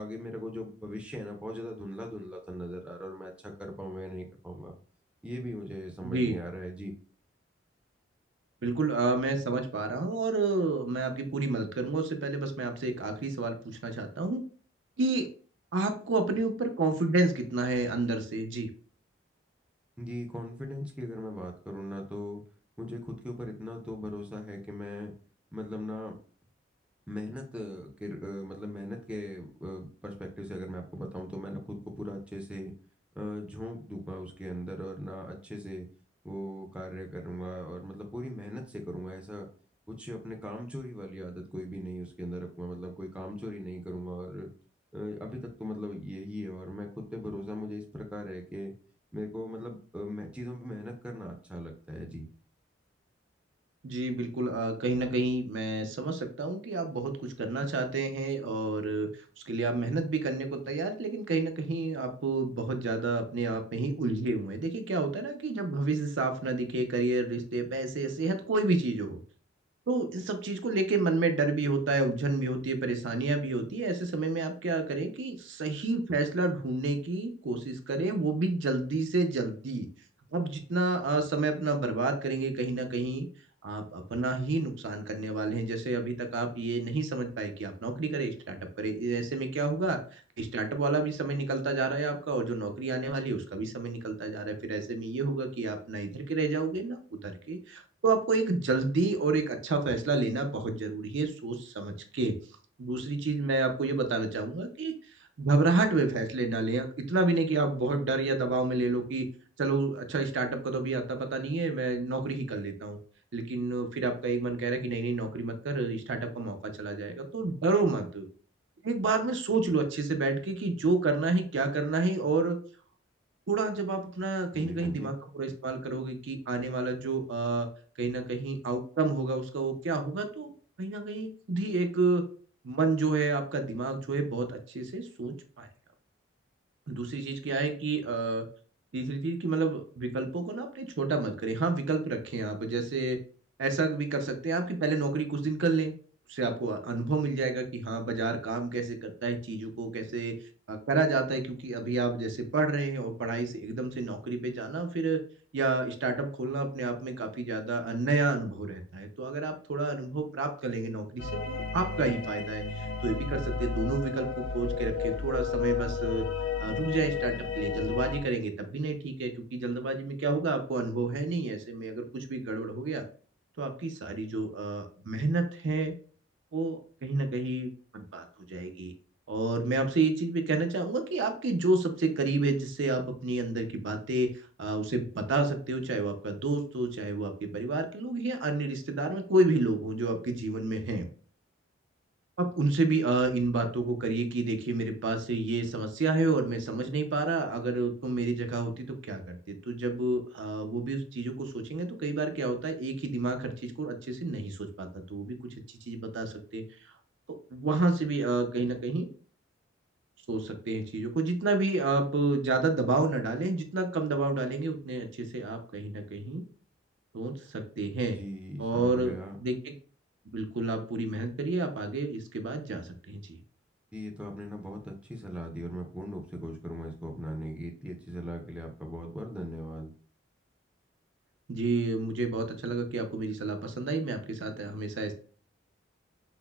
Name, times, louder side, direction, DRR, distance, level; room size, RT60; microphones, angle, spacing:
voice 1, 0.0-4.7 5.2-6.9 20.0-22.4 22.8-25.1 25.5-26.2 27.1-32.7 33.1-35.9 36.2-39.5 39.9-44.5 44.9-48.8 49.1-52.3 124.5-125.1 218.1-219.4 223.9-229.9, equal, 5° right, 1 dB, 0.5 m, -39 dB
voice 2, 6.0-6.3 8.6-14.4 15.0-15.3 15.7-18.7 53.8-59.1 59.5-69.2 69.9-79.9 80.3-83.3 83.6-102.3 102.8-104.9 105.4-109.3 109.6-113.0 113.3-118.3 118.8-122.6 123.5-127.7 128.0-130.5 130.8-132.2 132.6-135.7 136.9-138.5 138.9-143.2 143.6-145.9 146.3-150.3 150.7-155.2 155.5-166.2 166.6-173.0 173.6-175.9 176.5-178.9 179.3-184.3 184.6-191.1 192.4-205.4 205.9-206.6 207.5-209.1 210.3-216.4 217.1-218.2 218.6-219.2 219.4-219.7 220.3-223.2 231.5-235.1, right 3 dB, 75° right, 6 dB, 0.5 m, -30 dB
sound 1, 161.2-168.2, left 6 dB, 85° left, 0.5 m, -32 dB
5.7 x 2.1 x 2.2 m, 0.42 s
head